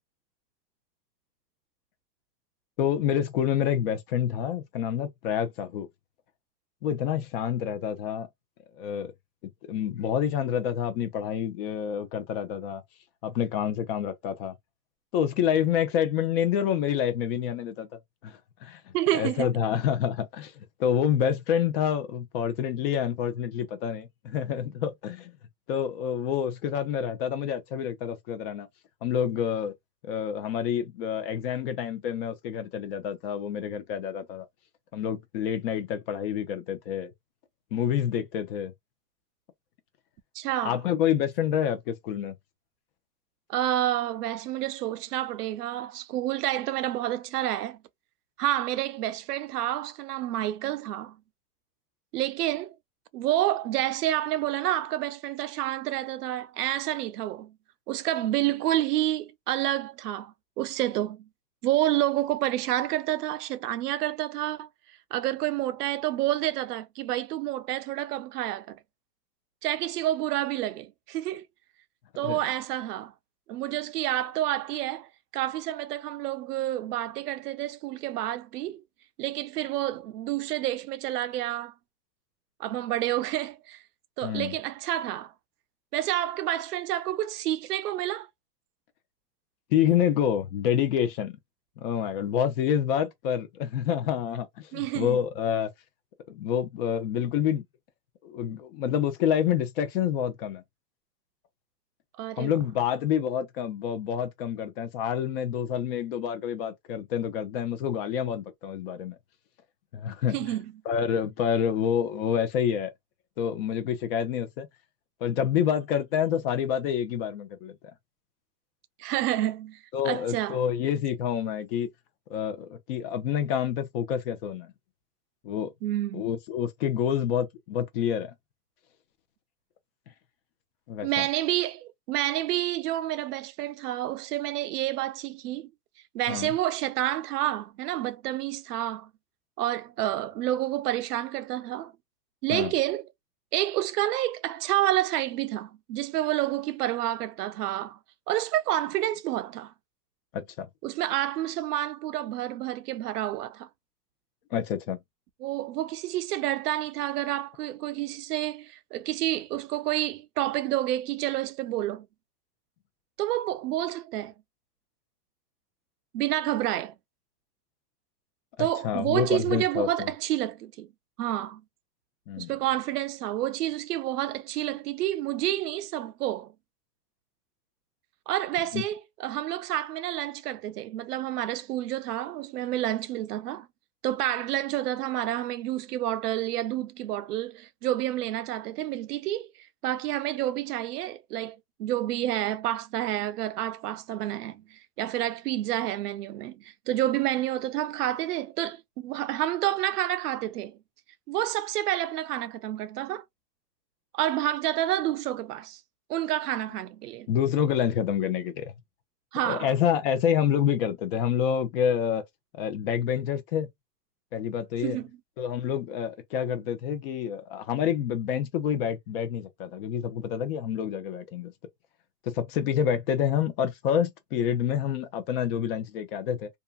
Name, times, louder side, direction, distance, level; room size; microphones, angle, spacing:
voice 1, 2.8-5.9 6.8-8.3 8.8-9.1 9.4-12.8 13.2-14.5 15.1-17.9 18.2-18.8 19.2-25.3 25.7-28.7 29.0-29.7 30.1-34.5 34.9-37.1 37.7-38.7 40.6-42.3 72.2-72.4 84.2-84.5 89.7-91.4 91.8-95.7 96.3-97.6 98.2-100.6 102.4-109.1 109.9-110.4 110.9-112.9 113.4-114.7 115.2-117.7 119.9-121.9 122.3-124.7 125.4-125.7 126.1-128.3 130.9-131.3 136.3-136.5 142.5-142.7 150.3-150.7 154.5-155.0 168.8-170.1 172.3-172.5 178.7-178.8 207.3-208.6 209.4-212.2 212.5-213.7 214.3-215.0 215.4-221.5 222.3-226.5, left 9 dB, 35° left, 0.6 m, -28 dB
voice 2, 18.9-19.5 40.3-40.8 43.5-47.8 48.4-51.2 52.1-52.7 53.1-57.5 57.9-61.2 61.6-64.7 65.1-68.8 69.6-71.4 72.2-73.1 73.5-78.8 79.2-81.7 82.6-83.8 84.2-85.3 85.9-88.3 94.7-95.2 102.2-102.6 110.3-110.7 119.0-119.8 120.0-120.6 125.8-126.2 131.0-135.7 136.1-139.1 139.6-141.9 142.4-143.1 143.5-148.0 148.3-149.7 150.8-153.7 155.4-162.1 163.2-164.3 166.1-166.9 168.6-170.9 171.2-171.6 172.4-176.5 178.3-183.7 184.0-200.8 201.3-203.2 204.1-205.8 206.1-207.3 209.3-209.7 214.8-215.1, right 14 dB, 70° right, 0.6 m, -29 dB
2.7 x 2.3 x 2.4 m
supercardioid pair, 145°, 49 cm